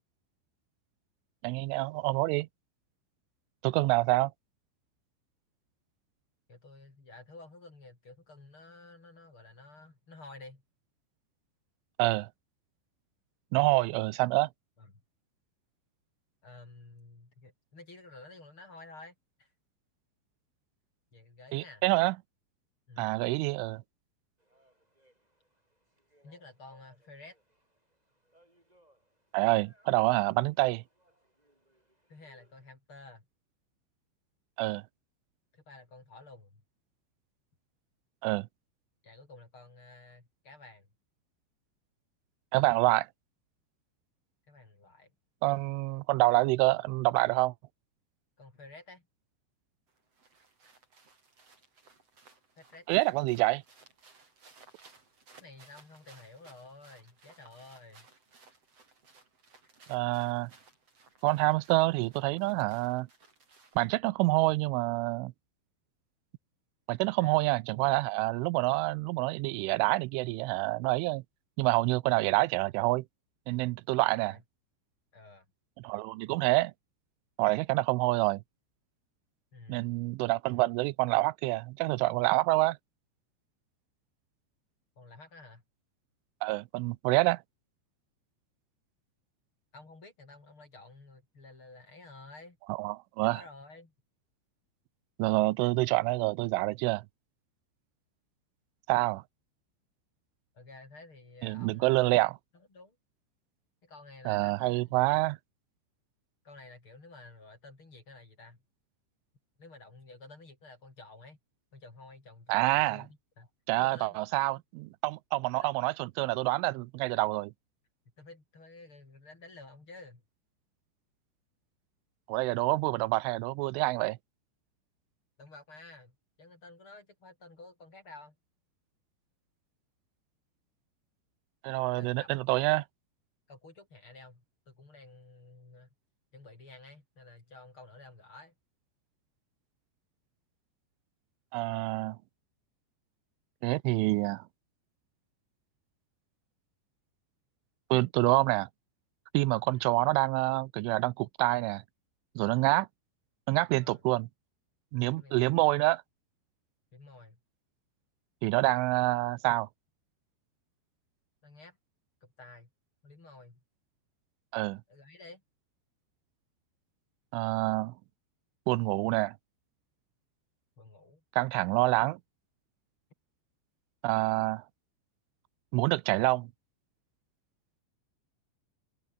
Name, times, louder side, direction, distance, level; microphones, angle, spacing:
voice 1, 1.4-2.5 3.6-4.3 12.0-12.3 13.5-14.5 21.5-22.2 23.0-23.8 29.3-30.8 34.6-34.8 38.2-38.5 42.5-43.1 45.4-47.5 52.9-53.6 59.9-60.5 61.2-63.1 63.8-65.3 66.9-71.2 71.6-73.0 73.5-74.4 75.8-76.7 77.4-78.4 79.7-82.8 86.4-87.4 92.7-93.4 95.2-97.0 98.9-99.2 101.4-102.4 104.3-105.4 112.5-113.0 113.7-117.5 122.3-124.2 131.6-132.8 141.5-142.2 143.6-144.4 147.9-148.7 149.3-151.8 152.4-152.9 153.5-154.3 154.9-156.0 158.4-159.7 164.5-164.8 167.3-167.9 168.7-169.4 171.4-172.2 174.0-174.6 175.7-176.5, right 22 dB, 90° right, 3.2 m, -27 dB
voice 2, 6.5-10.6 14.1-14.3 14.8-14.9 16.4-19.5 21.1-21.8 22.9-23.2 26.2-27.4 32.1-33.3 35.5-36.6 39.0-40.9 44.5-45.1 48.4-49.1 52.6-52.9 55.4-58.1 67.2-67.4 74.1-74.4 75.1-75.5 79.5-79.9 85.0-85.6 89.7-92.6 93.2-93.9 100.5-103.0 103.8-105.2 106.4-108.6 109.6-111.4 111.7-113.5 113.8-114.6 115.5-115.9 118.2-120.2 125.4-128.4 131.9-132.3 132.5-132.8 133.5-135.9 136.3-138.5 149.7-149.9 153.8-154.0 155.1-155.5 156.9-157.4 161.4-161.8 162.2-162.7 163.0-163.6 164.9-165.4 170.8-171.2, left 3 dB, 25° left, 5.6 m, -52 dB
sound 1, 24.4-32.7, right 1 dB, 10° right, 7.1 m, -69 dB
sound 2, 49.9-64.0, right 4 dB, 30° right, 6.4 m, -60 dB
omnidirectional pair, 5.4 m